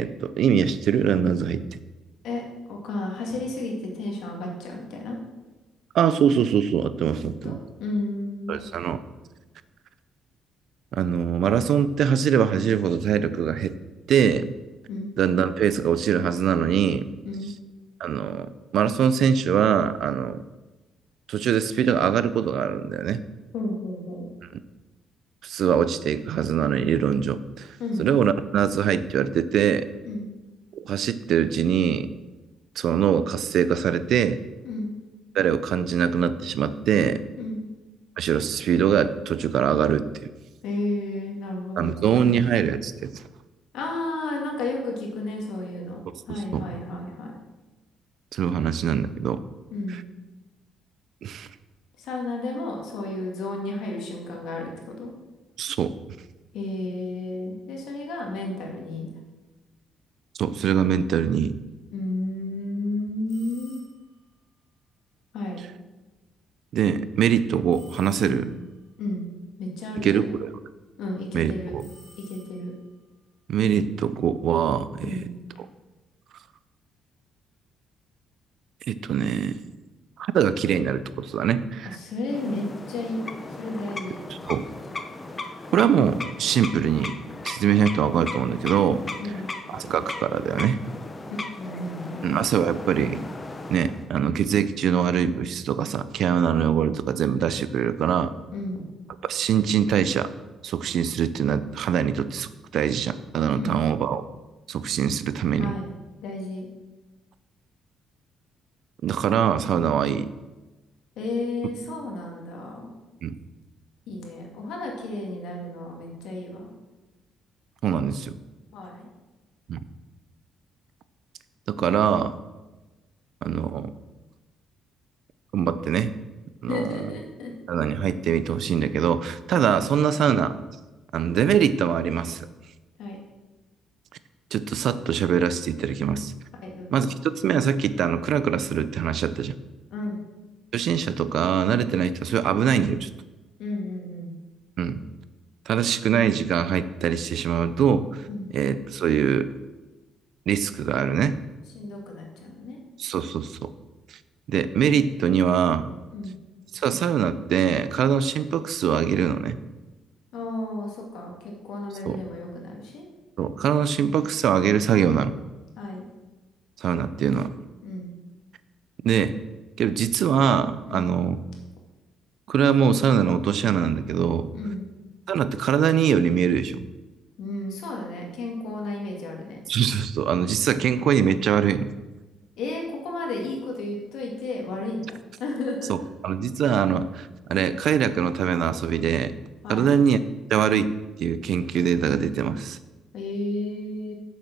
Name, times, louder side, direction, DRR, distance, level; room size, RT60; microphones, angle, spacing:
voice 1, 0.0-1.6 5.9-7.6 8.5-9.0 10.9-13.7 14.1-14.5 15.2-17.1 18.0-20.4 21.3-23.2 25.4-27.7 28.0-29.8 30.7-32.1 32.8-34.4 35.3-37.2 38.2-40.1 41.8-43.2 46.3-46.6 48.3-49.4 51.2-51.5 55.6-55.9 60.4-61.5 66.7-68.5 70.0-70.6 71.3-71.8 73.5-75.2 78.9-79.5 80.2-82.0 84.3-84.7 85.7-87.1 87.4-89.0 89.7-90.8 92.2-93.2 93.7-98.3 99.2-100.3 100.6-104.3 104.7-105.7 109.0-110.3 113.2-113.4 117.8-118.3 119.7-119.8 121.7-122.3 123.4-123.9 125.5-126.1 126.6-127.0 127.7-130.5 131.1-132.5 134.5-136.3 136.9-139.5 140.7-143.1 144.8-145.0 145.7-148.2 148.5-149.5 150.5-151.4 153.0-153.7 154.5-155.9 156.7-159.6 162.1-162.2 163.4-165.3 166.8-167.5 169.0-169.3 169.8-171.4 172.5-174.5 175.3-176.8 179.7-181.9 185.9-186.0 186.2-189.3 189.7-190.2 190.5-190.9 191.2-192.8, right 8 dB, 65° right, 14 dB, 0.5 m, -23 dB
voice 2, 2.7-5.2 7.2-8.5 14.9-15.1 17.2-17.5 23.5-24.3 27.8-28.0 30.0-30.3 34.6-34.9 37.4-37.6 40.6-42.4 43.7-46.0 46.3-47.3 49.7-50.0 52.0-54.7 55.0-55.1 56.5-59.1 61.9-63.8 65.3-65.6 68.2-68.4 69.0-69.3 69.6-70.3 71.0-71.7 72.2-72.7 75.0-75.3 81.8-84.2 89.2-89.5 91.3-92.3 98.5-98.8 103.5-103.8 105.6-105.9 106.2-106.7 111.2-112.9 114.1-116.7 118.7-119.1 126.7-127.5 133.0-133.2 136.6-137.1 139.9-140.2 143.6-144.3 148.3-148.5 151.7-152.8 156.1-156.3 160.3-163.1 165.8-166.1 167.8-168.1 170.9-171.1 174.5-174.8 177.4-179.6 182.6-186.1 189.6-189.9 193.1-194.1, left 2 dB, 80° left, 1 dB, 2.5 m, -32 dB
sound 1, 63.3-64.2 67.7-68.7 71.8-72.9, left 1 dB, 55° left, 3.7 m, -54 dB
sound 2, 82.3-94.1, left 2 dB, 20° left, 0.9 m, -37 dB
8.3 x 7.3 x 6.2 m, 1.1 s
cardioid pair, 125°, 0 cm